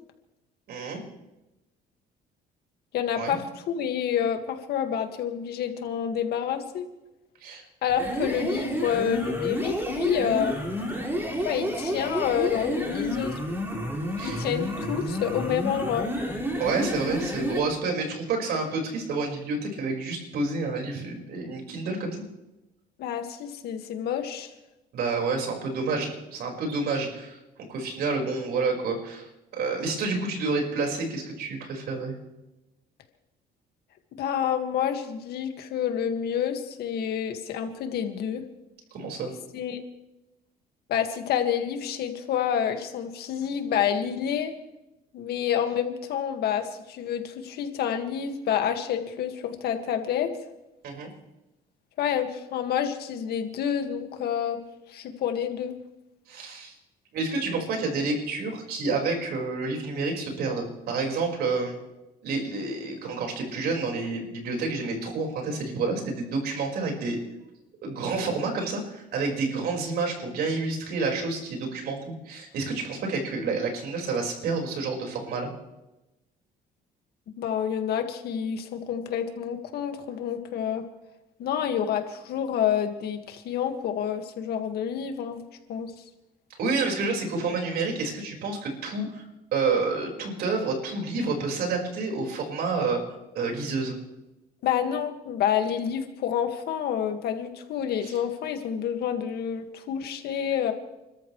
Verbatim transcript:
Mmh. Il y en a Ouais. partout et heu, parfois, bah, tu es obligé de t'en débarrasser. Alors que le livre, heu, numérique, lui, heu, parfois il tient, heu, ils osent ils tiennent tous au même endroit. Ouais, c'est vrai, c'est gros aspect, mais tu trouves pas que c'est un peu triste d'avoir une bibliothèque avec juste posé un livre et une Kindle comme ça? Bah si, c'est c'est moche. Bah ouais, c'est un peu dommage, c'est un peu dommage. Donc au final, bon, voilà quoi. Heu, mais si toi, du coup, tu devrais te placer, qu'est-ce que tu préférerais? Bah, moi je dis que le mieux c'est c'est un peu des deux. Comment ça? C'est bah, si tu as des livres chez toi, heu, qui sont physiques, bah, lis-les, mais en même temps, bah, si tu veux tout de suite un livre, bah, achète-le sur ta tablette. Mmh mh. Tu vois? Et enfin, moi j'utilise les deux donc heu, je suis pour les deux. Mais est-ce que tu penses pas qu'il y a des lectures qui, avec, heu, le livre numérique, se perdent? Par exemple, heu, les les quand quand j'étais plus jeune, dans les bibliothèques, j'aimais trop emprunter ces livres-là, c'était des documentaires avec des grands formats comme ça, avec des grandes images pour bien illustrer la chose qui est documentée. Est-ce que tu penses pas qu'avec, heu, la la Kindle, ça va se perdre ce genre de format-là? Bah, il y en a qui sont complètement contre donc heu, non, il y aura toujours, heu, des clients pour, heu, ce genre de livre, hein, je pense. Oui, non, mais ce que je veux dire, c'est qu'au format numérique, est-ce que tu penses que tout, heu, toute œuvre, tout livre peut s'adapter au format, heu heu, liseuse? Bah non, bah, les livres pour enfants, heu, pas du tout. Les enfants, ils ont besoin de toucher, heu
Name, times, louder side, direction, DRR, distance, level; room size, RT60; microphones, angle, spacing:
voice 1, 0.7-1.0 3.2-3.4 7.4-7.6 14.2-14.4 16.6-22.2 24.9-29.3 29.5-32.1 38.9-39.3 50.8-51.1 56.3-56.7 57.1-61.8 62.2-67.2 67.8-75.5 86.6-89.2 89.5-93.0 93.3-94.0 98.0-98.2, right 3 dB, 70° right, 1 dB, 5.2 m, -29 dB
voice 2, 2.9-6.9 7.8-10.6 11.4-13.4 14.2-16.1 23.0-24.5 34.2-38.4 39.5-39.8 40.9-44.5 45.1-50.3 52.0-54.6 54.9-55.7 77.4-80.9 81.4-85.4 85.7-85.9 94.6-100.7, left 8 dB, 70° left, 6 dB, 2.0 m, -28 dB
sound 1, 7.9-17.7, equal, 15° right, 5.2 m, -30 dB
30.0 x 13.5 x 3.3 m, 0.96 s
cardioid pair, 110°, 17 cm